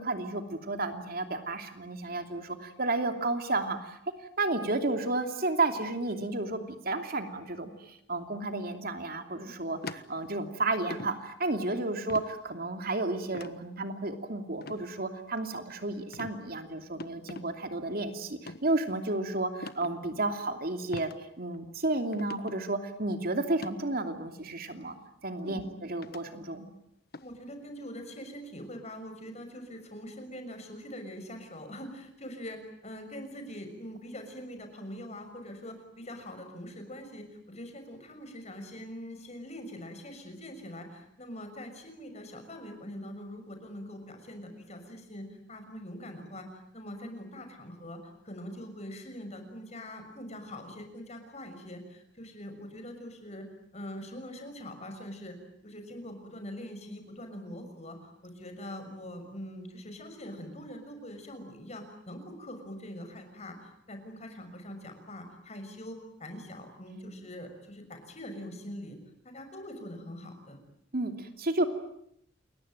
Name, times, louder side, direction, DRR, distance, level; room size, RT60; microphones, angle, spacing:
voice 1, 0.0-4.0 4.4-25.0 25.2-26.7 70.9-71.7, right 2 dB, 55° right, 6 dB, 2.8 m, -32 dB
sound 1, 9.8-10.5 10.9-11.1 12.1-12.3 13.3-13.6 14.6-14.8 15.3-15.7 16.1-16.4 17.0-17.4 18.3-18.6 19.6-19.9 20.9-21.2 21.5-21.6 22.1-22.6 23.5-23.7 24.8-24.9 26.0-26.2 27.1-27.3, left 2 dB, 55° left, 1.4 m, -41 dB
voice 2, 27.2-53.5 53.7-55.4 55.6-69.0 69.2-70.6, equal, 35° left, 6 dB, 6.3 m, -43 dB
29.0 x 22.0 x 9.1 m, 0.72 s
head